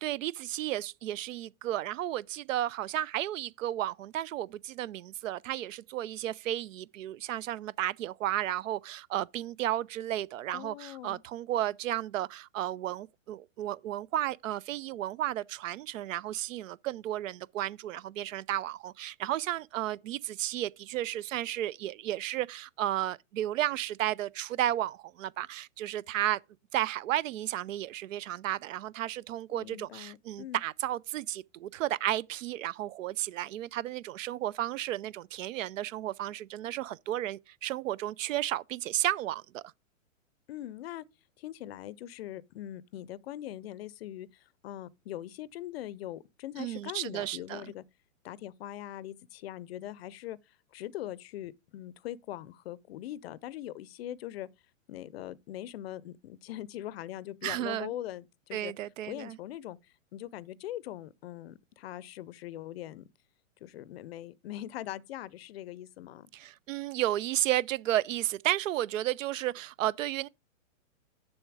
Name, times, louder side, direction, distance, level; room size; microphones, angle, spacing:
voice 1, 0.0-26.4 26.7-39.6 46.6-47.6 57.4-57.9 58.5-59.4 66.3-70.3, right 13 dB, 70° right, 0.5 m, -33 dB
voice 2, 10.5-11.2 29.5-30.6 40.5-41.0 41.4-47.8 48.2-54.5 54.9-58.7 59.1-63.0 63.6-66.3, left 13 dB, 50° left, 0.5 m, -42 dB
7.1 x 6.5 x 4.7 m
hypercardioid pair, 135°, 40 cm